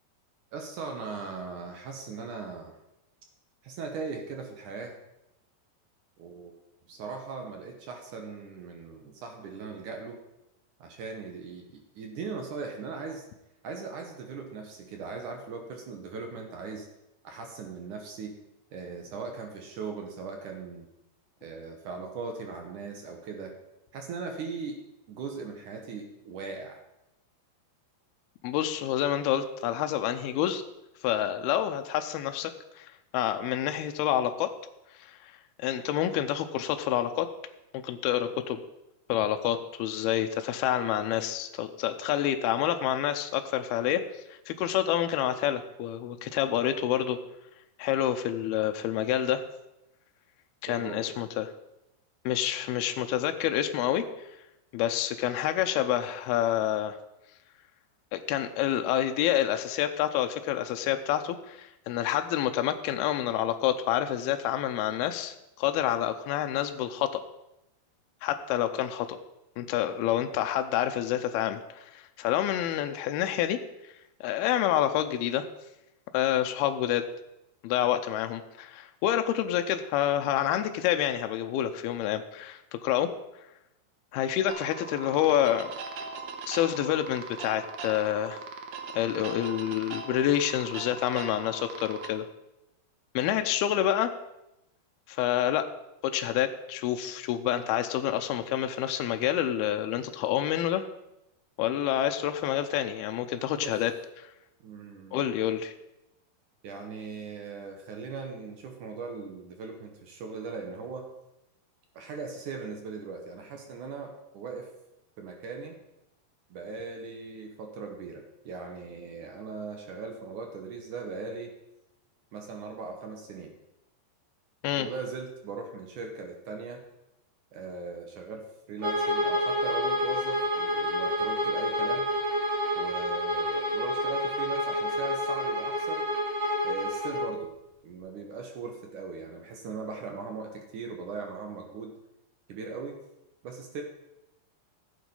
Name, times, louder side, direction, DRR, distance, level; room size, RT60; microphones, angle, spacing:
voice 1, 0.5-2.8 3.6-5.0 6.2-6.6 6.9-10.2 10.8-13.2 13.6-16.9 17.2-18.4 18.7-20.9 21.4-23.6 23.9-24.8 25.1-26.8 50.7-51.0 103.6-103.7 104.6-105.2 106.6-111.1 111.9-114.7 115.2-115.8 116.5-121.5 122.3-123.5 124.7-126.8 127.5-132.1 132.7-136.0 136.6-137.5 137.8-141.9 142.5-143.0 143.4-143.8, right 4 dB, 65° right, 3 dB, 2.2 m, -39 dB
voice 2, 28.4-30.6 31.0-32.5 32.8-34.5 35.0-35.3 35.6-37.3 37.7-38.6 39.1-47.2 47.8-49.4 50.6-51.5 52.3-54.0 54.7-57.0 58.1-67.2 68.2-69.2 69.6-73.9 74.2-75.5 76.1-77.1 77.6-83.1 84.1-85.7 86.5-88.4 89.0-92.3 93.2-94.1 95.1-95.7 96.0-100.8 101.6-103.9 104.2-104.3 105.1-105.7 124.6-124.9, left 11 dB, 80° left, 7 dB, 2.4 m, -28 dB
sound 1, 84.5-92.1, right 4 dB, 90° right, 1.5 m, -40 dB
Bowed string instrument, 128.8-137.3, equal, 35° right, 2.1 m, -28 dB
15.0 x 8.1 x 5.4 m, 0.90 s
omnidirectional pair, 4.9 m